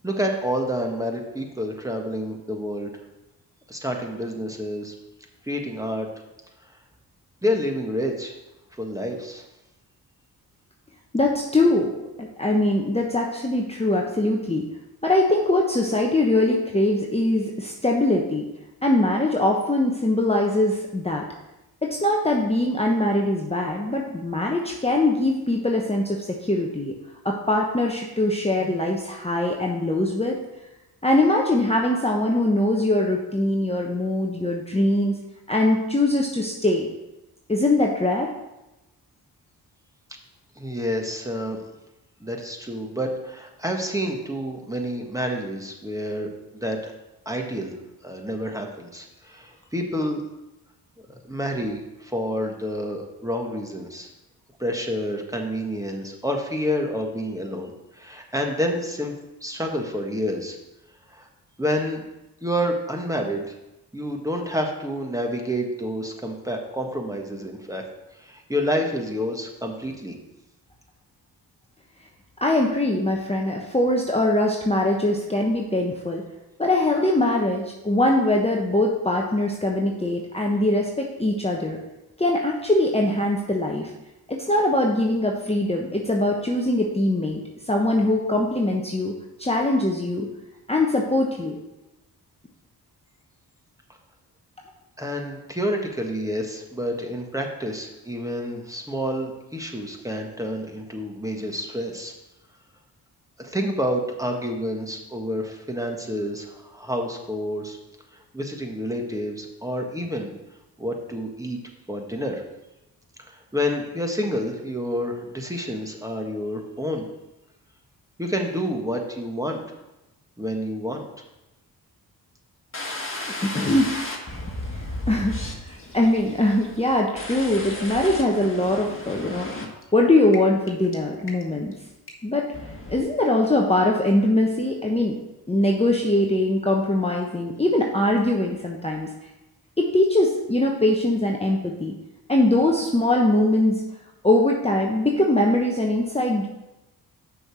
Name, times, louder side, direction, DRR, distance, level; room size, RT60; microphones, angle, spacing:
voice 1, 0.0-2.9 3.7-4.9 5.4-6.1 7.4-8.3 8.8-9.4 40.6-41.6 42.2-46.9 47.2-47.7 48.0-50.2 51.0-54.1 54.6-59.1 59.4-60.6 61.1-61.3 61.6-62.0 62.4-63.5 63.9-67.8 68.2-70.2 95.0-102.1 103.4-107.8 108.1-110.3 110.8-111.6 111.9-112.4 113.2-117.1 118.2-119.6 120.4-121.1, equal, 10° right, 2 dB, 1.5 m, -28 dB
voice 2, 11.1-11.9 12.2-14.6 15.0-18.4 18.8-21.2 21.8-27.0 27.2-30.4 31.0-35.2 35.5-36.9 37.5-38.3 72.4-76.2 76.6-81.8 82.2-83.9 84.3-87.4 87.7-89.1 89.4-90.3 90.7-91.6 123.4-123.9 124.7-131.7 132.2-132.4 132.9-135.1 135.5-139.1 139.8-141.9 142.3-143.8 144.2-146.5, left 1 dB, 15° left, 0 dB, 1.1 m, -22 dB
sound 1, 122.7-129.8 130.3-130.4 130.7-130.9 131.3-131.7 132.1-132.2 132.5-133.0, left 1 dB, 30° left, 1.6 m, -34 dB
6.3 x 4.9 x 6.2 m, 0.97 s
supercardioid pair, 45°, 42 cm